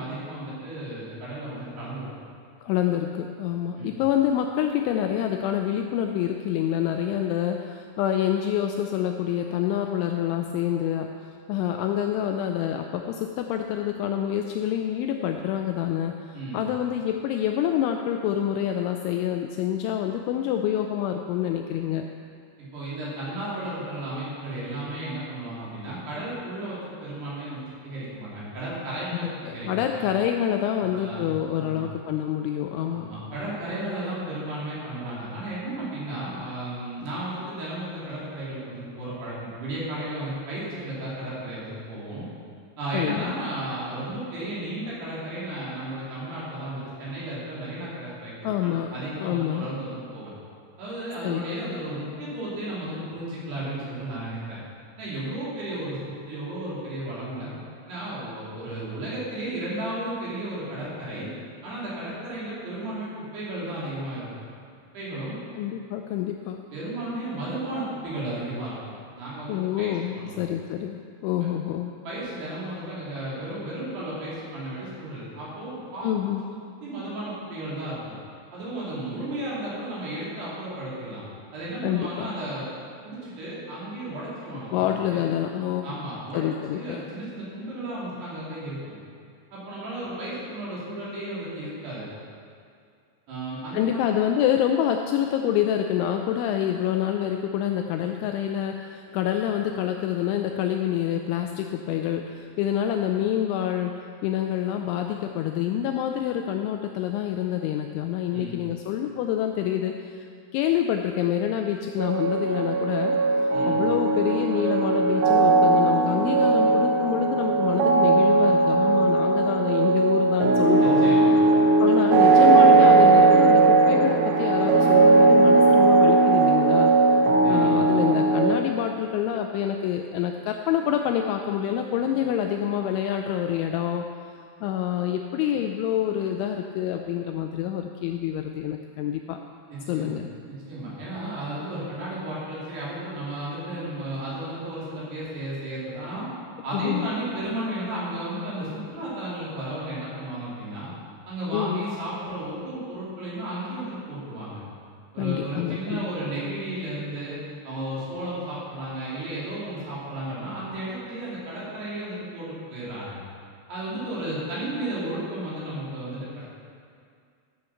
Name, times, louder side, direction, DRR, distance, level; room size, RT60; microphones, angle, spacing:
voice 1, 0.0-2.1 3.8-4.0 16.3-16.6 22.6-30.0 30.8-31.2 31.5-31.9 32.9-42.3 42.8-48.3 48.6-50.3 50.8-54.6 55.0-57.5 57.9-61.3 61.6-64.3 64.9-65.4 66.7-68.8 69.1-70.4 71.4-71.5 72.0-76.4 76.8-78.1 78.5-81.2 81.5-82.7 83.0-85.2 85.8-89.0 89.5-92.1 93.3-94.1 108.3-108.5 113.5-113.8 120.8-121.4 127.4-127.7 139.7-140.2 140.5-146.3 146.6-150.9 151.3-154.6 155.1-163.2 163.7-166.4, right 1 dB, 55° right, -8 dB, 4.8 m, -34 dB
voice 2, 2.6-11.1 11.5-22.1 29.1-33.1 42.9-43.3 48.4-48.9 49.2-49.7 51.2-51.4 65.6-66.6 69.5-71.9 76.0-76.4 81.8-82.3 84.7-86.0 86.3-87.0 93.7-113.2 113.7-121.1 121.8-126.9 127.5-134.1 134.6-139.4 139.9-140.3 146.7-147.1 151.5-151.8 155.2-156.1, left 10 dB, 85° left, 4 dB, 2.7 m, -27 dB
sound 1, 112.0-128.6, right 3 dB, 85° right, 2.3 m, -18 dB
13.5 x 7.7 x 5.8 m, 2.2 s
omnidirectional pair, 5.9 m